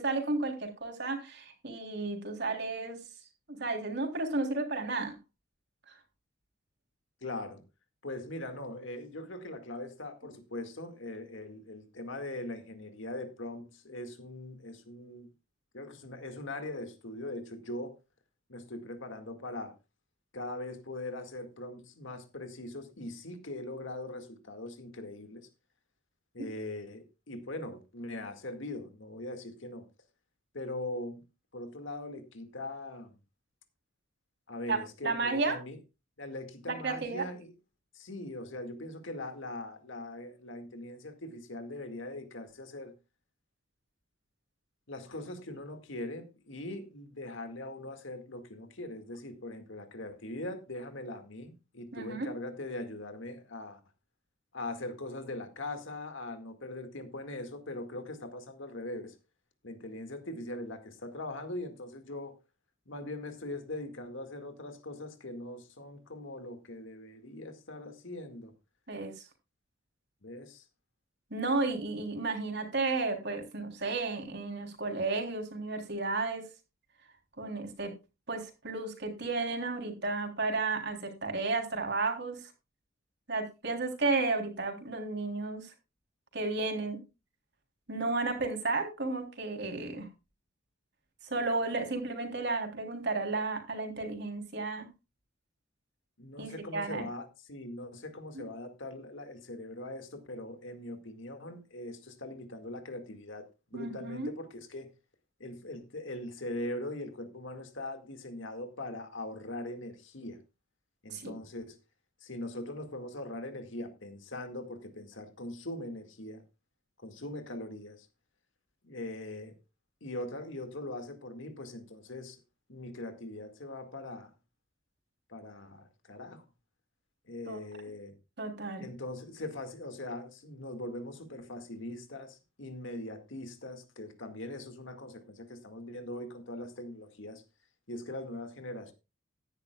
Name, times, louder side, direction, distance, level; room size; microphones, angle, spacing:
voice 1, 0.0-3.0 3.5-5.2 5.9-6.0 10.2-10.3 34.7-35.6 36.7-37.2 51.9-52.3 68.9-69.2 71.3-76.5 77.4-77.9 78.3-82.5 83.3-85.7 86.3-87.0 87.9-90.1 91.2-94.9 96.4-97.1 98.3-98.5 103.7-104.3 111.1-111.3 127.5-127.6 128.4-128.9, right 3 dB, 55° right, 3.5 m, -33 dB
voice 2, 7.2-7.6 8.0-15.3 15.7-18.0 18.5-19.7 20.3-25.5 26.3-29.8 30.5-31.2 31.5-33.1 34.5-35.8 36.2-37.5 37.9-42.9 44.9-53.8 54.5-59.2 59.6-62.4 62.9-68.5 70.2-70.7 96.2-104.9 105.4-110.4 111.0-111.8 112.2-116.4 117.0-118.1 118.8-119.6 120.0-122.4 122.7-124.3 125.3-126.5 127.3-128.2 128.8-137.4 137.9-138.9, left 1 dB, 65° left, 2.1 m, -41 dB
16.0 x 11.0 x 2.4 m
head